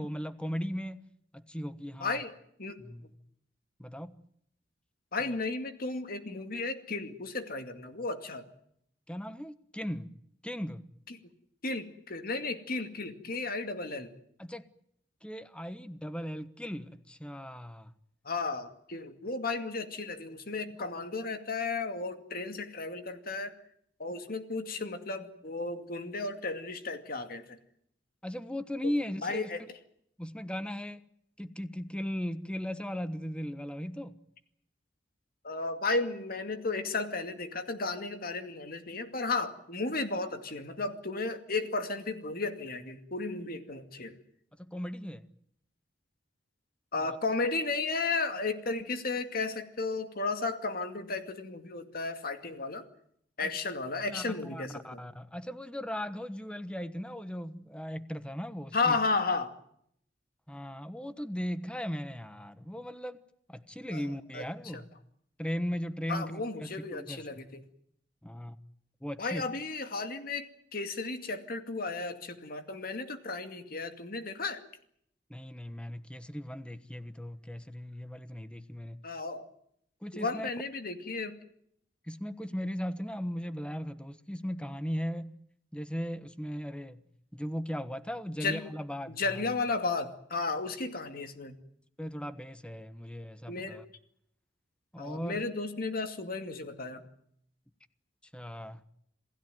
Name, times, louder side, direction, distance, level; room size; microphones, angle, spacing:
voice 1, 0.0-2.2 2.8-3.1 3.8-4.1 5.3-5.4 9.1-10.2 10.4-10.9 14.4-14.7 15.2-17.9 20.8-20.9 28.2-29.5 30.2-31.0 31.4-34.2 44.6-45.3 47.0-47.1 53.4-53.5 54.1-59.0 60.5-63.2 63.5-64.9 65.4-67.4 68.2-68.6 69.0-69.4 75.3-79.0 80.0-80.5 82.0-85.4 85.7-87.0 87.3-89.4 92.0-93.8 94.9-95.4 98.3-98.8, equal, 5° left, 1.2 m, -37 dB
voice 2, 2.0-2.3 2.6-2.8 5.1-8.5 11.1-11.2 11.6-14.1 18.2-23.5 24.0-27.6 29.2-29.6 35.4-44.2 46.9-52.9 53.4-55.0 58.7-59.5 63.9-64.0 64.3-64.4 64.7-64.8 66.1-67.6 69.2-74.6 79.0-79.5 80.1-81.4 88.4-88.7 89.1-91.5 93.5-93.8 95.0-97.0, left 3 dB, 55° left, 2.4 m, -34 dB
27.5 x 16.5 x 9.3 m
head